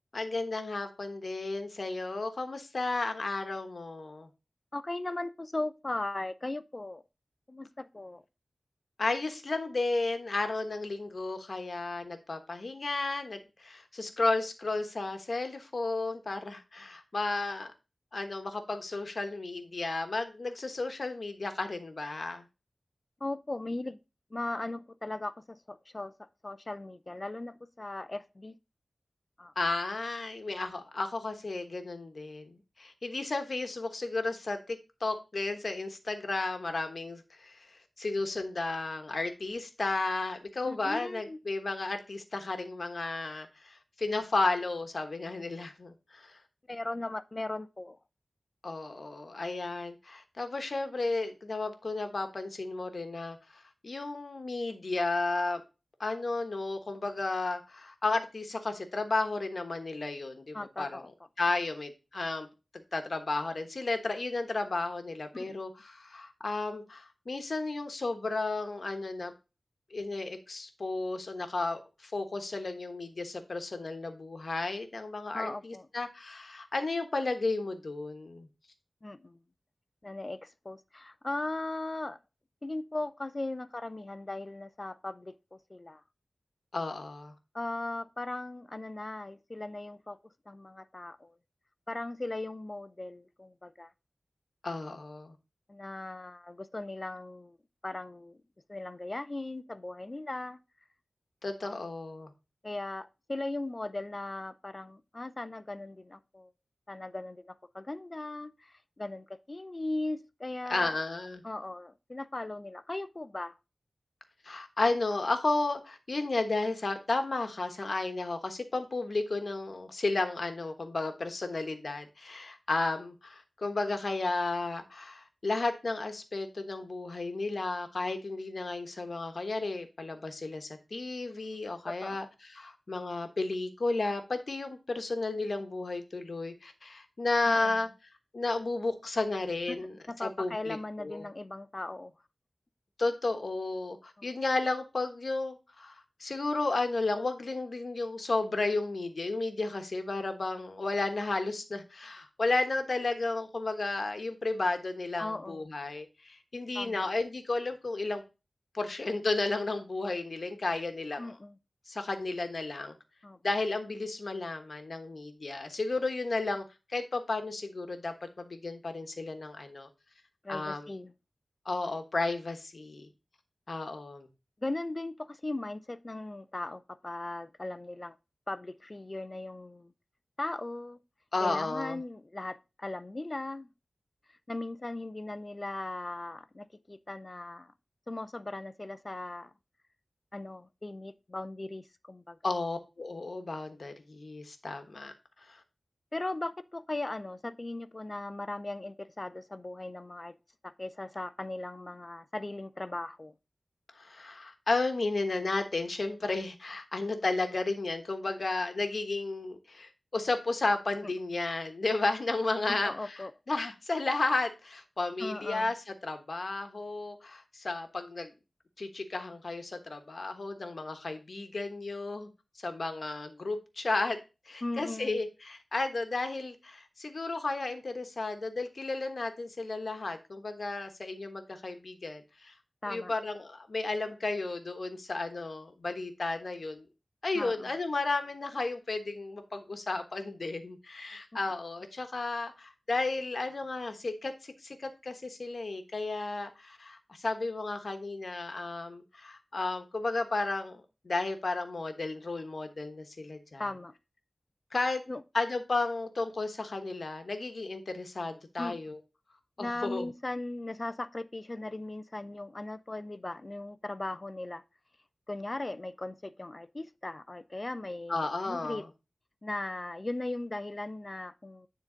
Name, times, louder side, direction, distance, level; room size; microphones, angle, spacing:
voice 1, 0.1-4.3 9.0-17.7 18.1-22.4 29.5-46.4 48.6-55.6 56.0-61.0 61.4-62.5 62.7-69.3 69.9-78.5 86.7-87.3 94.6-95.3 101.4-102.3 110.7-111.4 114.4-137.9 138.3-141.3 143.0-158.2 158.7-161.4 161.9-162.9 163.4-169.9 170.5-170.9 171.6-173.1 173.7-174.3 181.3-182.0 192.4-195.1 195.4-195.6 204.0-218.3 218.8-222.3 222.6-224.2 224.5-232.5 232.9-236.9 237.2-253.6 254.7-255.0 255.3-259.0 259.6-260.1 268.1-268.8, left 3 dB, 65° left, 1.1 m, -33 dB
voice 2, 4.7-7.0 7.5-8.2 23.2-24.0 24.3-28.5 29.4-29.5 40.6-41.4 46.7-48.0 60.5-61.1 65.3-65.6 75.3-75.9 79.0-79.4 80.0-82.2 82.6-86.0 87.5-90.2 90.5-91.4 91.9-93.9 95.7-97.6 97.8-98.4 98.7-100.6 101.6-101.7 102.6-106.5 106.9-110.9 111.4-113.5 131.9-132.2 137.5-137.8 139.7-139.8 140.1-142.1 144.2-144.3 155.2-155.7 156.7-157.1 161.2-161.6 163.2-163.4 170.4-171.1 174.6-178.2 178.5-179.9 180.4-181.0 181.4-183.7 184.5-187.7 188.1-189.5 190.3-192.4 196.1-200.3 200.6-203.3 211.0-211.1 212.7-213.3 215.2-215.7 224.6-225.2 232.8-233.1 237.3-237.7 253.6-253.9 255.1-255.2 258.6-258.7 259.6-264.6 265.3-268.2 268.4-268.8 269.4-271.7, left 2 dB, 40° left, 0.5 m, -38 dB
9.8 x 3.8 x 3.8 m
wide cardioid pair, 60°, 0 cm